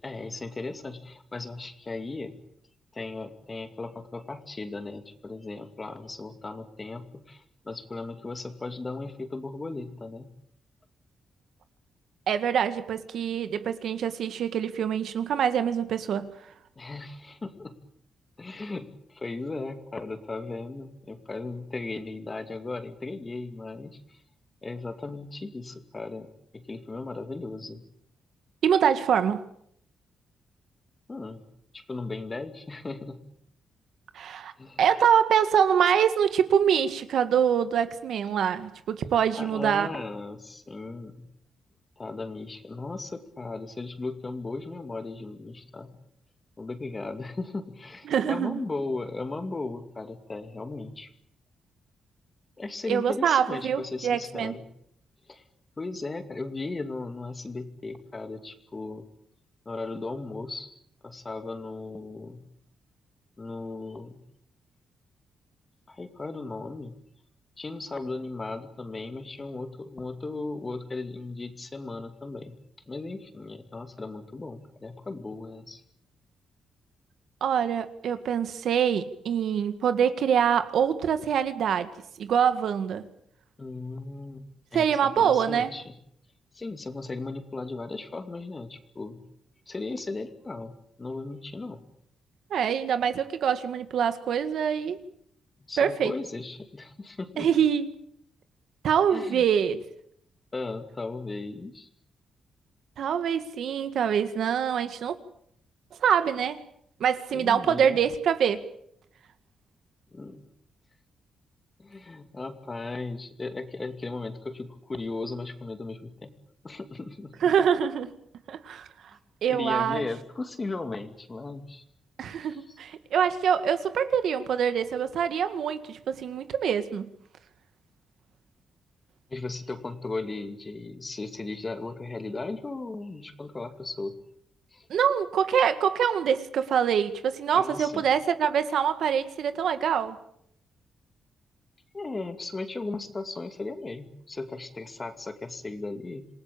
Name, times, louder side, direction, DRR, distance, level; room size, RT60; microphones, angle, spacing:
voice 1, 0.0-2.4 2.9-10.3 16.8-17.8 18.4-24.2 24.6-27.8 31.1-31.5 31.7-33.2 34.6-34.8 39.3-41.3 42.0-46.0 46.6-51.1 52.6-54.7 55.3-55.4 55.8-59.1 59.7-60.7 61.0-62.5 63.4-64.2 65.9-67.0 67.6-72.6 72.9-75.8 83.6-84.5 84.7-85.9 86.5-89.3 89.7-91.9 95.7-97.5 99.1-99.5 100.5-101.9 107.3-108.0 110.1-110.5 111.8-116.3 116.6-117.4 119.5-121.8 122.3-122.8 129.3-134.2 134.7-134.9 137.5-138.1 141.9-146.3, left 3 dB, 20° left, 8 dB, 2.4 m, -36 dB
voice 2, 12.3-16.3 28.6-29.5 34.1-34.5 34.8-39.9 48.1-48.6 52.9-54.5 77.4-81.9 82.2-83.0 84.7-85.7 92.5-95.0 95.8-96.1 97.4-97.9 98.8-99.8 103.0-105.2 106.0-106.6 107.0-108.6 117.4-118.1 118.5-118.9 119.4-120.0 122.2-127.1 134.9-140.2, right 8 dB, 70° right, 10 dB, 1.9 m, -25 dB
27.5 x 19.0 x 8.7 m, 0.72 s
cardioid pair, 150°, 0 cm